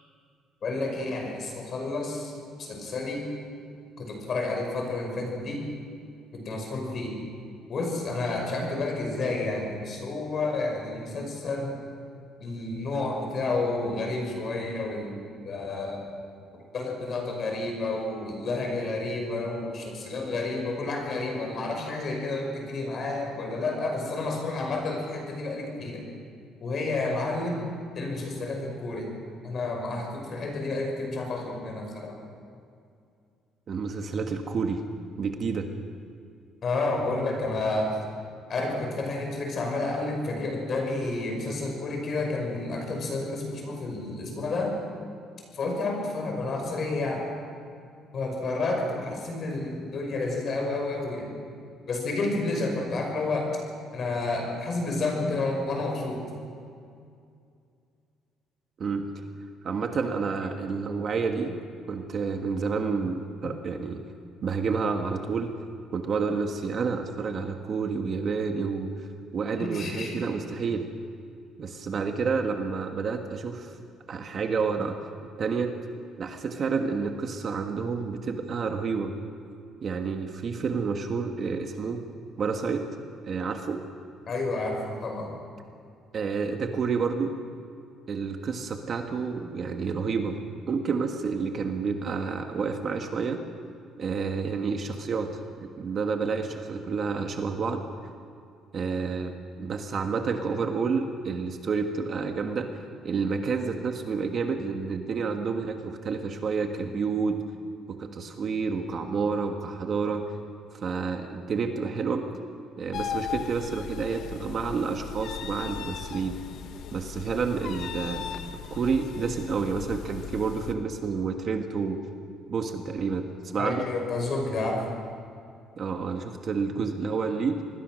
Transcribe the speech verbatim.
بقول لك ايه، يعني لسه مخلص مسلسلي. كنت بتفرج عليه الفترة اللي فاتت دي. كنت مسحول فيه. بص انا مش عارف بالك ازاي يعني، بس هو يعني المسلسل النوع بتاعه غريب شوية، وال- والبلد بتاعته غريبة، واللهجة غريبة، والشخصيات غريبة، كل حاجة غريبة. أنا معرفش حاجة زي كده ممكن تيجي معاك ولا لأ، بس أنا مسحول عامة في الحتة دي بقالي كتير. وهي يا معلم المسلسلات الكوري. أنا محطوط في الحتة دي بقالي كتير، مش عارف أخرج منها بصراحة. المسلسلات الكوري دي جديدة. اه بقول لك انا عارف، كنت فاتح نتفليكس عمال اقلب، فجأة قدامي مسلسل كوري كده كان من اكتر المسلسلات الناس بتشوفه في الاسبوع ده. فقلت يا عم اتفرج، انا هخسر ايه يعني؟ واتفرجت وحسيت الدنيا لذيذه قوي قوي قوي يعني. بس جبت بليجر برضه، عارف اللي هو انا حاسس بالذنب كده وانا مبسوط. مم. عامة أنا النوعية دي كنت من زمان ب- يعني بهاجمها على طول. كنت بقعد أقول لنفسي أنا أتفرج على كوري وياباني و... وأنمي والحاجات دي، لأ مستحيل. بس بعد كده لما بدأت أشوف حاجة ورا تانية، لا حسيت فعلا إن القصة عندهم بتبقى رهيبة. يعني في فيلم مشهور آه، اسمه باراسايت، عارفه؟ ايوه عارفه طبعا. آه، ده كوري برضو. القصة بتاعته يعني رهيبة. ممكن بس اللي كان بيبقى واقف معايا شوية آه يعني الشخصيات، إن أنا بلاقي الشخصيات كلها شبه بعض. آه بس عامة كأوفر أول الستوري بتبقى جامدة. المكان ذات نفسه بيبقى جامد، لأن الدنيا عندهم هناك مختلفة شوية كبيوت وكتصوير وكعمارة وكحضارة. فالدنيا بتبقى حلوة. آه بس مشكلتي بس الوحيدة هي بتبقى مع الأشخاص ومع الممثلين. بس فعلا ال- الكوري دسم قوي. مثلا كان في برضه فيلم اسمه ترين تو بوسن، تقريبا تسمع عنه؟ ايوه بتاع زوج عارفه. اه انا شفت الجزء الاول ليه.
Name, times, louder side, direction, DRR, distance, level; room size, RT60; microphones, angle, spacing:
voice 1, 0.6-2.3 2.6-3.3 4.0-5.7 6.3-7.2 7.7-11.8 12.4-16.0 16.7-26.0 26.6-27.6 27.9-29.1 29.4-32.2 36.6-38.0 38.5-44.7 45.5-47.3 48.1-51.3 51.9-53.6 53.9-56.2 69.6-70.2 84.3-85.3 123.6-124.8, left 2 dB, 35° left, 2 dB, 5.9 m, -30 dB
voice 2, 33.7-34.8 35.2-35.7 58.8-59.0 59.6-61.6 61.9-64.0 64.4-65.5 65.9-68.9 69.3-70.9 71.6-73.7 74.1-75.0 75.4-75.7 76.2-79.1 79.8-82.0 82.4-82.8 83.3-83.8 86.1-87.3 88.1-90.4 90.7-93.4 94.0-95.3 95.8-97.8 98.7-107.4 107.9-110.2 110.7-112.2 112.8-116.4 116.9-118.3 118.7-122.0 122.5-123.8 125.8-127.6, right 5 dB, 35° right, 4 dB, 1.5 m, -29 dB
sound 1, 112.9-120.7, left 9 dB, 60° left, 1.3 m, -38 dB
26.5 x 20.5 x 6.4 m, 2.4 s
cardioid pair, 165°, 0 cm